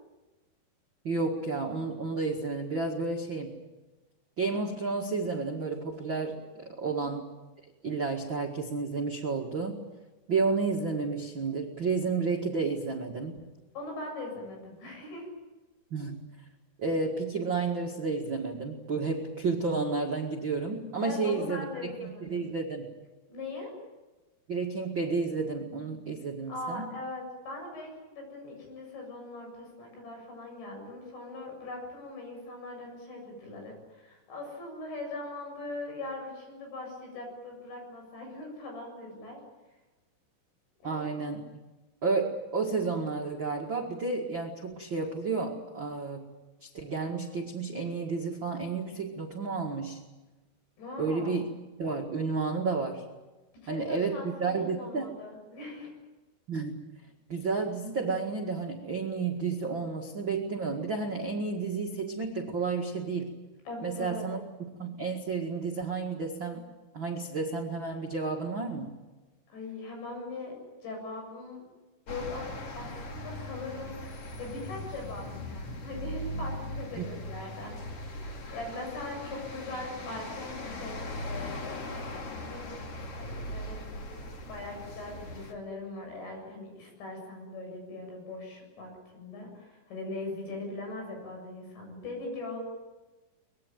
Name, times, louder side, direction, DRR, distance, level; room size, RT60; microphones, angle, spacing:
voice 1, 1.0-3.6 4.4-7.3 7.6-9.7 10.3-13.4 15.9-16.2 16.8-22.9 24.5-26.9 40.8-41.5 42.0-46.2 46.6-50.0 51.0-51.4 51.8-53.0 53.7-55.1 56.5-56.8 57.3-63.3 63.8-64.4 64.8-66.6 66.9-68.9 77.0-77.1, right 4 dB, 70° right, 1 dB, 1.1 m, -31 dB
voice 2, 6.8-7.1 13.7-15.3 21.0-22.5 23.3-23.7 26.5-39.4 40.8-41.1 50.8-51.4 53.6-55.9 63.7-64.3 69.5-71.6 72.1-81.7 82.4-82.9 83.2-92.6, left 2 dB, 65° left, 2 dB, 9.9 m, -41 dB
sound 1, 72.1-85.5, left 1 dB, 40° left, 2.5 m, -39 dB
23.5 x 21.5 x 9.2 m, 1.2 s
omnidirectional pair, 5.7 m